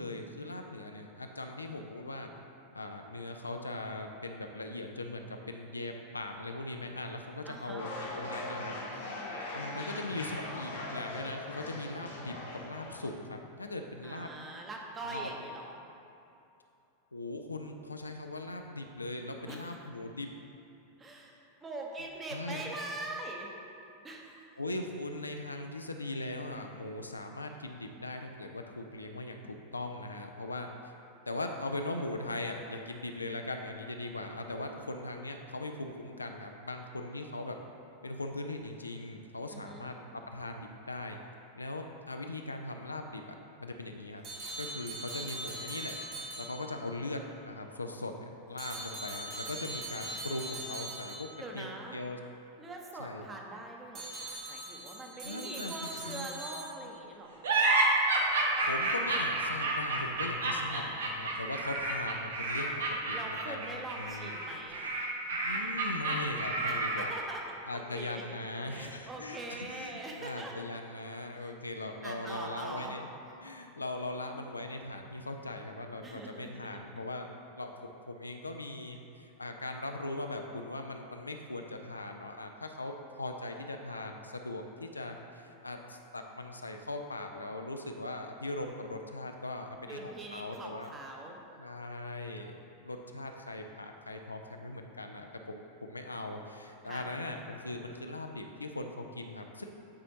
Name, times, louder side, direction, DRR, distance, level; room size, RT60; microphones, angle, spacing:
voice 1, 0.0-2.3 2.7-9.0 9.5-14.3 15.0-15.3 17.1-20.3 22.3-22.6 24.6-30.9 31.3-37.6 38.0-41.2 41.6-44.2 44.6-45.9 46.4-52.2 53.0-53.3 55.2-56.3 58.6-62.7 63.1-64.4 64.8-64.9 65.3-67.1 67.7-73.1 73.4-77.3 77.6-77.7 78.1-90.9 91.6-99.6, left 2 dB, 80° left, 4 dB, 0.4 m, -40 dB
voice 2, 7.4-7.9 14.0-15.8 19.5-19.8 21.0-23.5 24.0-24.5 39.5-39.9 51.4-52.0 52.6-57.5 63.1-65.0 66.7-67.4 67.7-68.2 68.7-70.5 71.3-71.5 72.0-72.9 76.0-76.5 89.9-91.7 96.8-97.1, right 2 dB, 20° right, 0 dB, 0.8 m, -43 dB
sound 1, 7.8-13.1, left 2 dB, 65° left, 1.2 m, -40 dB
sound 2, 44.2-47.0 48.6-51.5 54.0-56.6, right 1 dB, 40° right, 1.4 m, -41 dB
sound 3, 57.4-67.3, right 2 dB, 65° right, 0.8 m, -30 dB
8.6 x 4.2 x 2.8 m, 2.8 s
figure-of-eight pair, 90°, 0 cm